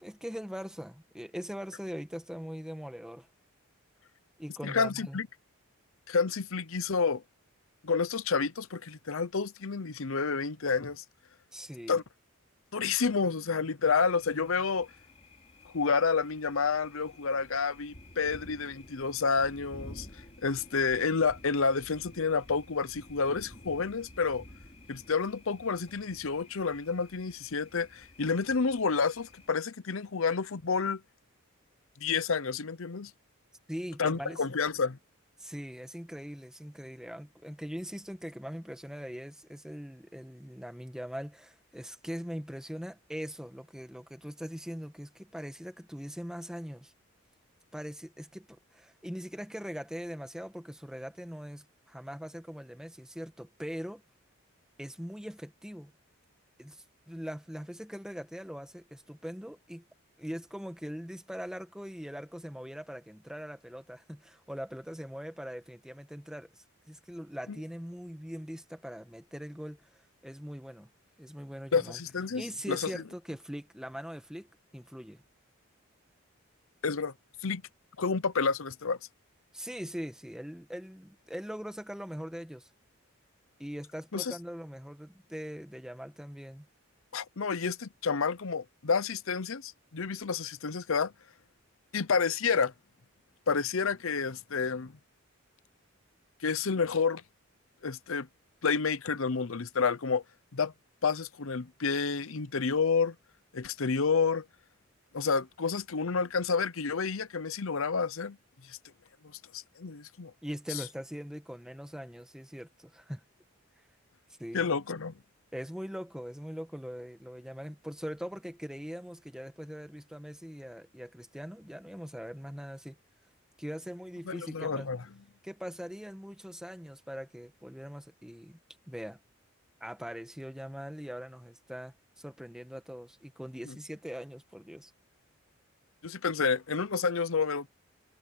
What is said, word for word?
Es que es el Barça. E- Ese Barça de ahorita está muy demoledor. Y Es que con Hansi Yamal. Flick, Hansi Flick hizo con estos chavitos, porque literal todos tienen diecinueve veinte años. Sí, Están durísimos, o sea, literal. O sea, yo veo jugar a Lamine Yamal, veo jugar a Gavi, Pedri de veintidós años. Este, en la, en la defensa tienen a Pau Cubarsí, jugadores jóvenes, pero que te estoy hablando, Pau Cubarsí tiene dieciocho, Lamine Yamal tiene diecisiete, y le meten unos golazos que parece que tienen jugando fútbol diez años, ¿sí me entiendes? sí, Tanta Yamal es, confianza. sí, es increíble, es increíble. Aun- Aunque yo insisto en que el que más me impresiona de ahí es, es el, el Lamine Yamal. Es que me impresiona eso, lo que, lo que tú estás diciendo, que es que pareciera que tuviese más años. Pareci- es que, po- y ni siquiera es que regatee demasiado, porque su regate no es, jamás va a ser como el de Messi, es cierto, pero es muy efectivo. Es- la- las veces que él regatea lo hace estupendo y, y es como que él dispara al arco y el arco se moviera para que entrara la pelota o la pelota se mueve para definitivamente entrar. Es, es que lo- la tiene muy bien vista para meter el gol. Es muy bueno, es muy bueno Las Yamal. Y asistencias, sí es las asi- cierto que Flick, la mano de Flick influye. es verdad. Flick juega un papelazo en este Barça. Sí, sí, sí, él, él, él logró sacar lo mejor de ellos y está No sé, explotando lo mejor de, de, de Yamal también. no, y este chamal como da asistencias, yo he visto las asistencias que da, y pareciera, pareciera que este, que es el mejor este, playmaker del mundo, literal, como da pases con el pie interior, exterior, o sea, cosas que uno no alcanza a ver, que yo veía que Messi lograba hacer, y este men lo está haciendo, y es como, Y este lo está haciendo y con menos años, sí es cierto. qué Sí. loco, ¿no? Es muy loco, es muy loco lo de, lo de Yamal, por, sobre todo porque creíamos que ya después de haber visto a Messi y a, y a Cristiano, ya no íbamos a ver más nada así, que iba a ser muy No, difícil, que, no, no, pa- no. que pasarían muchos años para que volviéramos y vea, apareció Yamal y ahora nos está sorprendiendo a todos, y con diecisiete años, por Dios. Yo sí pensé, en unos años no va a haber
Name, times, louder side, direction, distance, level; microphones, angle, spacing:
voice 1, 0.0-3.3 4.4-5.2 11.5-12.0 33.7-34.4 35.4-46.9 47.7-54.0 54.8-55.9 56.6-59.8 60.2-69.9 70.2-70.9 71.2-72.0 72.3-74.5 74.7-75.2 79.5-82.7 83.6-86.7 110.4-113.2 114.4-114.7 115.5-123.0 123.6-124.9 125.4-128.6 128.9-129.2 129.8-134.9, equal, 5° right, 1.3 m, -41 dB
voice 2, 4.6-5.3 6.1-7.2 7.8-11.0 11.9-12.0 12.7-14.9 15.7-20.1 20.4-24.4 24.9-31.0 32.0-33.1 34.0-35.0 71.7-73.0 76.8-77.1 77.4-77.6 78.0-79.0 84.1-84.3 87.1-91.1 91.9-92.7 93.5-94.9 96.4-97.2 97.8-98.3 98.6-100.2 100.5-100.7 101.0-103.1 103.5-104.4 105.1-108.4 108.7-108.8 109.5-110.3 110.7-110.8 114.5-115.1 124.3-125.0 133.7-133.8 136.0-137.7, left 5 dB, 70° left, 0.7 m, -29 dB
Thunder, 13.8-29.5, left 1 dB, 25° left, 2.9 m, -52 dB
head